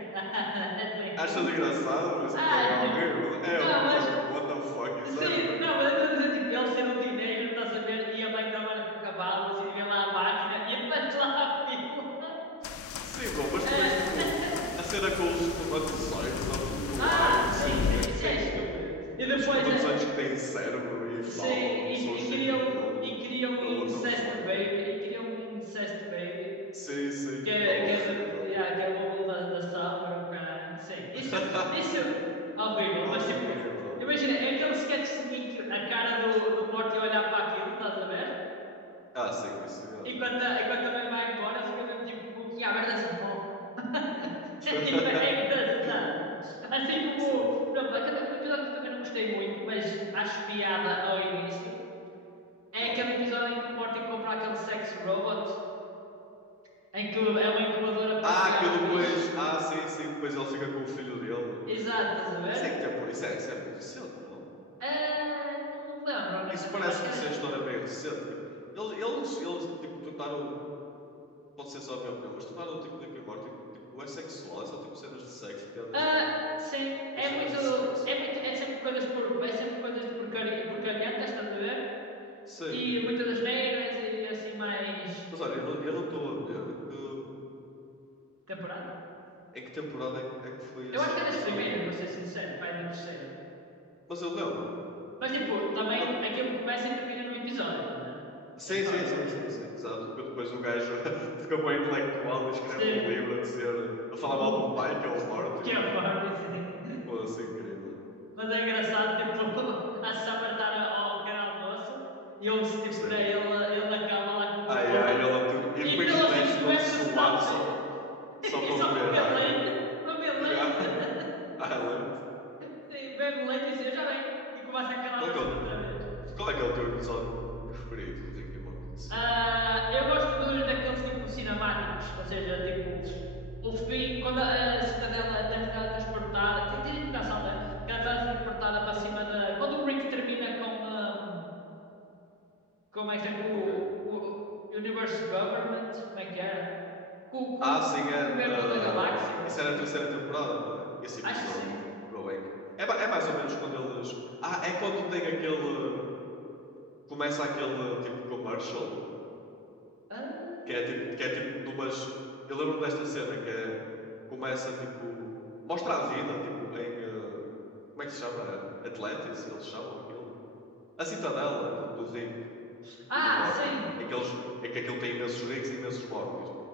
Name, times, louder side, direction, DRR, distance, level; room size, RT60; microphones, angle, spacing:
voice 1, 0.1-1.4 2.3-2.9 3.6-4.1 5.1-12.3 13.6-14.5 17.0-19.8 21.3-26.5 27.4-31.4 31.7-32.1 32.6-33.6 34.0-38.3 40.0-43.4 43.9-44.3 44.7-46.1 46.4-47.5 47.7-51.8 52.7-55.6 56.9-59.2 61.7-62.6 64.8-67.2 75.9-76.3 76.6-81.8 82.7-85.3 88.5-88.8 90.9-93.3 95.2-98.2 98.9-99.4 102.8-103.0 104.3-104.5 105.6-107.0 108.4-109.8 110.0-112.0 112.4-115.2 115.8-117.6 118.4-119.5 120.0-121.1 121.7-121.9 122.6-124.2 124.5-125.3 125.6-126.0 129.1-133.2 133.6-137.6 137.9-141.4 142.9-143.8 144.0-144.3 144.7-146.6 147.3-149.8 151.2-151.8 160.1-161.0 172.8-173.9, equal, 90° right, -4 dB, 1.9 m, -30 dB
voice 2, 1.2-5.7 13.0-14.3 14.8-18.5 19.3-23.0 23.6-24.4 26.7-28.5 31.1-32.0 33.0-34.0 39.1-40.1 44.7-45.2 45.8-45.9 47.3-47.4 52.8-52.9 58.2-61.6 62.6-64.4 66.5-68.2 68.7-69.6 70.0-70.5 71.7-73.5 73.9-74.7 75.0-76.2 77.3-77.9 82.5-82.8 85.3-87.5 89.5-91.0 91.4-91.6 94.1-94.7 96.0-96.1 98.6-105.7 107.1-107.9 113.0-113.2 114.7-117.6 118.5-119.6 120.4-120.9 121.6-122.0 125.2-125.5 126.4-127.3 127.7-129.1 143.5-143.8 147.6-149.1 149.4-151.7 152.1-152.4 152.8-154.1 154.4-156.0 157.1-159.0 160.7-162.1 162.5-163.7 164.3-164.7 165.0-165.3 165.7-167.4 168.0-168.6 168.9-170.3 171.0-172.3 173.1-173.5 174.1-174.3 174.6-176.5, left 1 dB, ahead, -6 dB, 1.2 m, -33 dB
sound 1, 12.6-18.1, left 6 dB, 80° left, 0.3 m, -35 dB
sound 2, 125.4-138.5, right 1 dB, 30° right, 0.5 m, -41 dB
9.9 x 4.1 x 5.7 m, 2.8 s
head